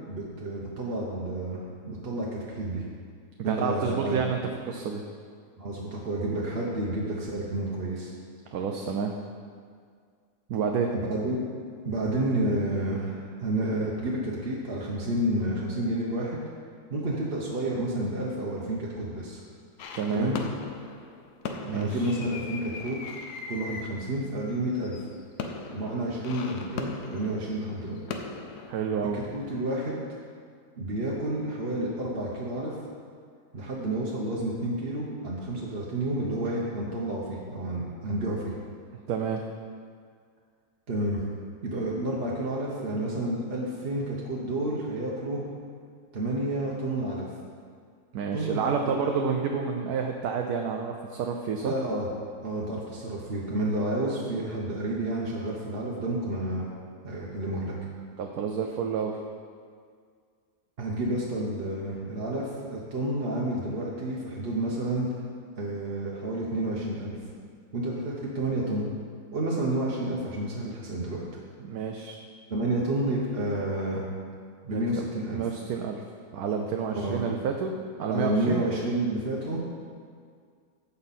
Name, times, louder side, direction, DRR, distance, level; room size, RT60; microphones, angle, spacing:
voice 1, 0.1-2.8 3.4-4.3 5.6-8.1 10.9-11.4 11.8-16.4 16.9-19.4 20.1-20.4 21.7-23.0 23.5-25.0 25.7-28.0 29.3-29.9 30.8-32.7 33.5-38.5 40.9-41.2 41.6-45.4 46.1-47.2 48.3-49.3 51.6-52.1 52.4-56.7 57.0-57.7 60.8-65.2 65.6-67.2 67.7-68.8 69.3-71.2 72.5-74.1 74.6-75.4 76.9-77.2 78.1-79.6, right 1 dB, 40° right, -4 dB, 1.1 m, -30 dB
voice 2, 3.4-4.4 4.6-5.0 8.5-9.1 10.5-10.9 19.9-20.3 21.6-22.1 28.7-29.2 39.1-39.4 48.1-51.7 58.2-59.2 71.6-72.2 74.7-75.1 75.3-76.0 76.3-77.7 78.0-78.6, right 6 dB, 70° right, 3 dB, 1.1 m, -29 dB
sound 1, 19.8-29.5, left 4 dB, 75° left, 1.3 m, -39 dB
14.5 x 5.6 x 4.2 m, 2.1 s
omnidirectional pair, 1.7 m